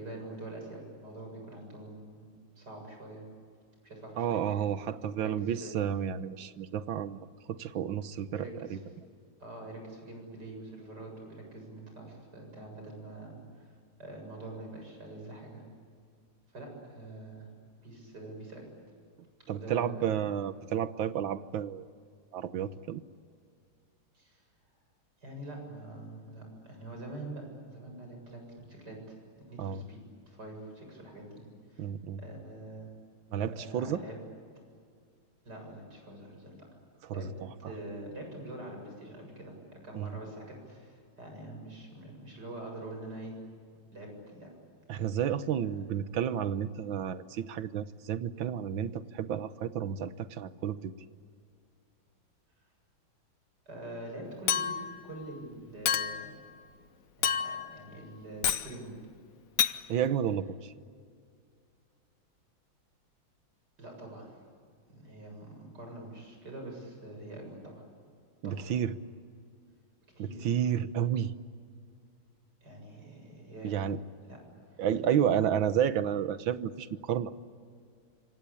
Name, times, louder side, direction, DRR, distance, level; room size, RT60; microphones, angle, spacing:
voice 1, 0.0-2.2 2.6-3.2 3.8-4.7 5.2-5.7 8.3-8.8 9.4-13.7 14.0-15.6 16.5-17.5 17.8-18.7 19.5-20.3 24.1-24.4 25.2-29.2 29.5-30.0 30.3-31.9 32.2-32.9 33.6-34.2 35.4-36.7 37.1-37.3 37.6-43.4 43.9-44.5 45.6-45.9 53.7-56.3 57.2-59.0 63.8-64.4 64.9-67.8 68.4-68.7 70.2-70.5 72.6-73.8 74.2-74.4 74.7-74.8, right 1 dB, 55° right, 2 dB, 8.1 m, -45 dB
voice 2, 4.2-7.2 7.5-8.4 8.7-8.8 19.5-21.9 22.3-23.0 29.6-29.8 31.8-32.2 33.3-34.0 37.0-37.3 39.9-40.1 44.9-50.9 59.9-60.7 68.4-69.0 70.2-71.3 73.6-74.0 74.8-77.3, right 9 dB, 75° right, 13 dB, 1.8 m, -31 dB
Chink clink, 54.5-55.0 55.8-56.3 57.2-57.7 58.4-58.7 59.6-59.8, left 8 dB, 55° left, 1.0 m, -28 dB
26.0 x 26.0 x 8.6 m, 2.2 s
omnidirectional pair, 2.2 m